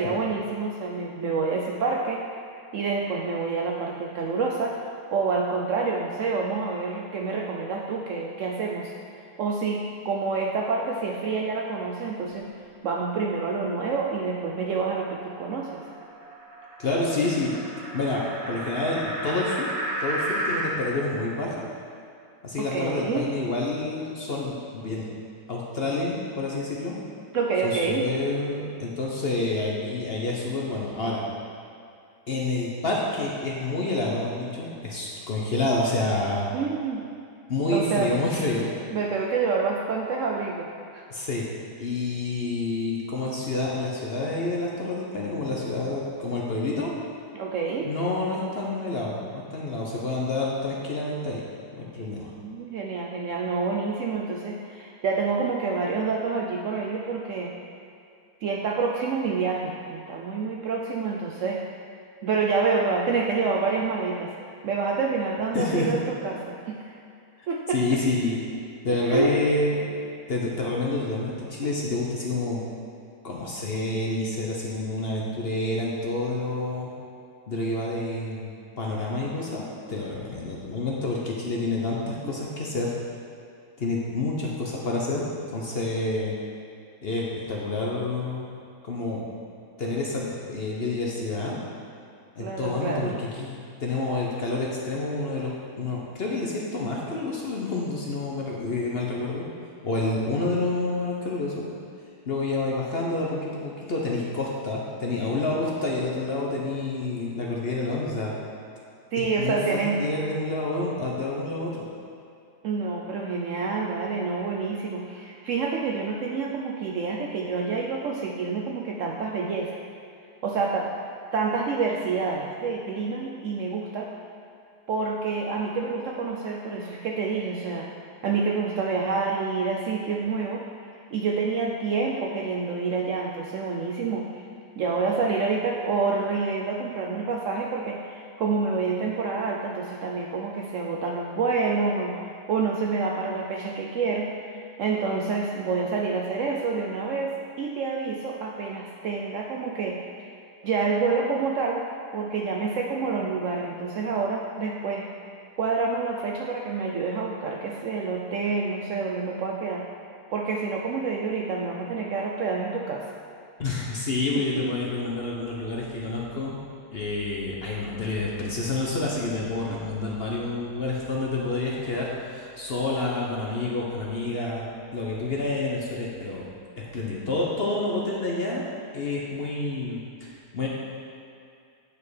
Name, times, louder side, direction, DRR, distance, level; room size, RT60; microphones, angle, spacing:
voice 1, 0.0-2.3 2.7-8.9 9.4-12.5 12.8-15.8 22.6-23.3 27.3-28.0 36.5-37.1 37.7-38.2 38.9-41.0 47.3-47.9 52.1-57.5 58.4-61.6 62.2-64.3 64.6-66.9 67.5-68.0 69.0-69.4 92.4-93.2 109.1-110.0 112.6-119.8 120.4-120.9 121.3-124.1 124.9-127.9 128.2-130.7 131.1-134.4 134.7-150.0 150.6-151.9 152.1-155.1 155.6-159.8 160.3-163.1 164.3-164.7, right 4 dB, 70° right, 0 dB, 0.7 m, -28 dB
sound 1, 14.0-20.8, right 1 dB, 45° right, 1.3 m, -34 dB
voice 2, 16.8-17.5 17.9-19.7 20.0-21.7 22.4-25.1 25.5-26.9 27.6-31.2 32.3-36.5 37.5-38.7 41.1-41.4 41.8-46.9 47.8-51.4 51.7-52.3 65.5-65.9 67.4-68.4 68.8-69.8 70.3-72.6 73.2-76.9 77.5-78.5 78.8-82.9 83.8-86.3 87.0-88.5 88.8-89.2 89.8-91.6 92.4-99.5 99.8-101.6 102.2-108.3 109.2-111.8 163.6-166.6 166.9-176.4 176.9-178.7 178.9-180.7, left 2 dB, 50° left, -3 dB, 0.8 m, -28 dB
8.5 x 5.0 x 4.7 m, 2.4 s
omnidirectional pair, 1.8 m